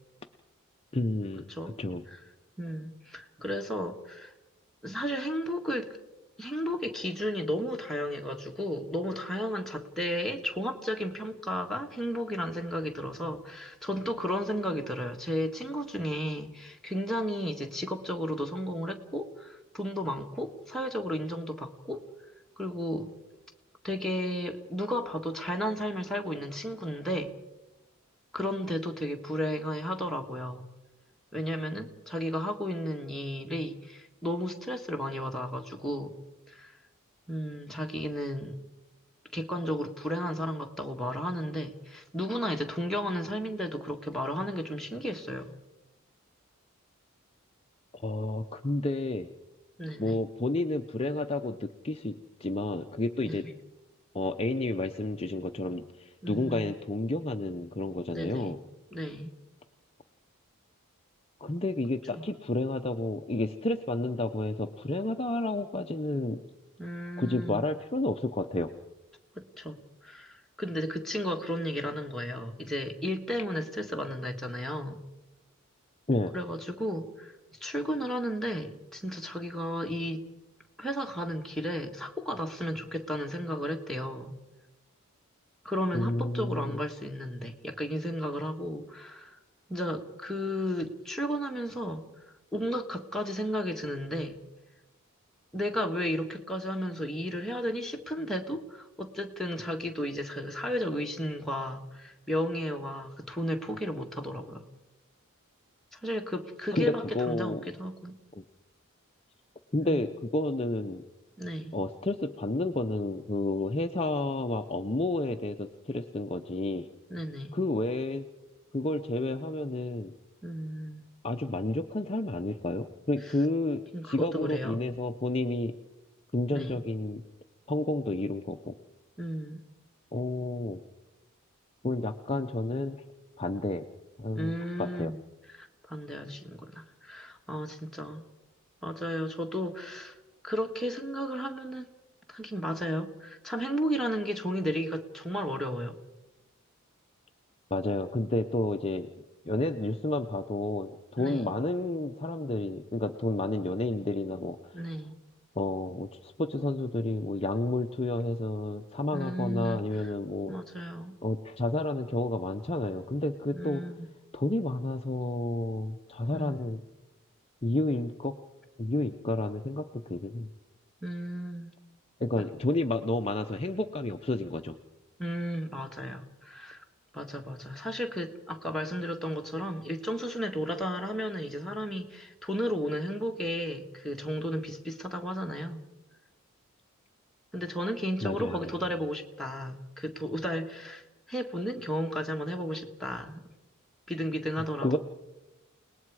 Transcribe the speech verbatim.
음, 그쵸? 그쵸. 음. 그래서 사실 행복을, 행복의 기준이 너무 다양해가지고, 너무 다양한 잣대의 종합적인 평가가 행복이란 생각이 들어서, 전 또 그런 생각이 들어요. 제 친구 중에 굉장히 이제 직업적으로도 성공을 했고, 돈도 많고, 사회적으로 인정도 받고, 그리고 되게 누가 봐도 잘난 삶을 살고 있는 친구인데, 그런데도 되게 불행해 하더라고요. 왜냐면은 자기가 하고 있는 일이 너무 스트레스를 많이 받아가지고, 음, 자기는 객관적으로 불행한 사람 같다고 말을 하는데, 누구나 이제 동경하는 삶인데도 그렇게 말을 하는 게 좀 신기했어요. 어, 근데, 네네. 뭐, 본인은 불행하다고 느낄 수 있지만, 그게 또 이제, 네네. 어, A님이 말씀 주신 것처럼 음, 누군가의 동경하는 그런 네네. 거잖아요. 네. 근데 이게 그쵸. 딱히 불행하다고, 이게 스트레스 받는다고 해서 불행하다라고까지는 굳이 음, 말할 필요는 없을 것 같아요. 그쵸. 근데 그 친구가 그런 얘기를 하는 거예요. 이제 일 때문에 스트레스 받는다 했잖아요. 네. 그래가지고 출근을 하는데 진짜 자기가 이 회사 가는 길에 사고가 났으면 좋겠다는 생각을 했대요. 그러면 합법적으로 안 갈 음, 수 있는데 약간 이 생각을 하고 진짜 그 출근하면서 온갖 갖가지 생각이 드는데 내가 왜 이렇게까지 하면서 이 일을 해야 되니 싶은데도 어쨌든 자기도 이제 자- 사회적 의신과 명예와 그 돈을 포기를 못 하더라고요. 사실 그, 그 근데 길밖에 당장 그거, 없기도 하고. 근데 그거는, 네. 어, 스트레스 받는 거는 그 회사와 업무에 대해서 스트레스인 거지. 네네. 그 외에, 그걸 제외하면은 음, 아주 만족한 삶 아닐까요? 그, 그 그것도 직업으로 그래요. 인해서 본인이 네. 금전적인 성공도 이룬 거고. 음, 어, 그건 약간 저는 반대하는 것 같아요. 음, 반대하시는구나. 아, 진짜. 맞아요. 저도 그렇게 생각을 하면은, 하긴 맞아요. 참 행복이라는 게 정의 내리기가 정말 어려워요. 맞아요. 근데 또 이제 연예 뉴스만 봐도 돈 네. 많은 사람들이, 그러니까 돈 많은 연예인들이나 뭐, 네. 어, 뭐 스포츠 선수들이 뭐 약물 투여해서 사망하거나 음, 아니면은 뭐, 맞아요. 어, 자살하는 경우가 많잖아요. 근데 그 또 음, 돈이 많아서 음, 자살하는 이유일 것, 이유일까라는 생각도 들긴 해요. 음, 그러니까 그, 돈이 마- 너무 많아서 행복감이 없어진 거죠. 음, 맞아요. 맞아, 맞아. 사실 그, 아까 말씀드렸던 것처럼 일정 수준에 도달하면은 이제 사람이 돈으로 오는 행복의 그 정도는 비슷비슷하다고 하잖아요. 근데 저는 개인적으로 거기 맞아요. 도달해보고 싶다. 그 도달해보는 경험까지 한번 해보고 싶다. 비등비등하더라도. 그것,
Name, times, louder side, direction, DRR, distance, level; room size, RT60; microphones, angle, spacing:
voice 1, 0.9-1.5 1.8-2.0 47.9-49.3 50.0-53.5 54.1-58.6 61.4-66.4 67.2-68.7 76.1-76.3 85.9-86.8 106.7-107.6 108.4-108.5 109.7-111.0 111.7-116.9 117.5-118.3 118.7-120.1 121.2-125.7 126.3-127.2 127.7-128.8 130.1-130.8 131.8-133.0 133.4-133.9 134.2-134.5 134.8-135.1 147.7-149.1 149.4-154.8 155.6-160.6 161.2-163.8 164.3-166.8 167.6-168.4 168.8-170.5 172.2-174.7 188.2-188.7 194.8-195.0, left 2 dB, 25° left, 6 dB, 0.6 m, -31 dB
voice 2, 2.6-4.3 4.8-5.9 6.4-22.0 22.6-23.1 23.8-27.3 28.3-30.6 31.3-36.1 36.5-36.7 37.3-38.6 39.3-45.6 49.8-50.2 53.2-53.5 56.2-56.7 58.1-58.5 58.9-59.3 62.1-62.2 66.8-67.6 69.3-75.0 76.3-80.2 80.8-84.3 85.6-89.4 89.7-92.0 92.5-94.4 95.5-104.6 105.9-108.2 109.8-110.0 111.4-111.8 117.1-117.6 120.4-121.0 123.9-124.8 126.5-126.8 129.2-129.6 134.3-135.2 135.6-138.2 138.8-140.2 140.4-141.9 142.3-146.0 151.2-151.5 154.7-155.1 159.1-160.1 160.5-161.2 163.5-164.1 166.3-166.6 171.0-171.7 172.4-172.5 175.2-176.8 177.1-185.8 187.5-191.0 191.3-193.4 194.1-195.0, equal, ahead, 1 dB, 1.5 m, -34 dB
29.5 x 19.0 x 4.8 m, 1.0 s
head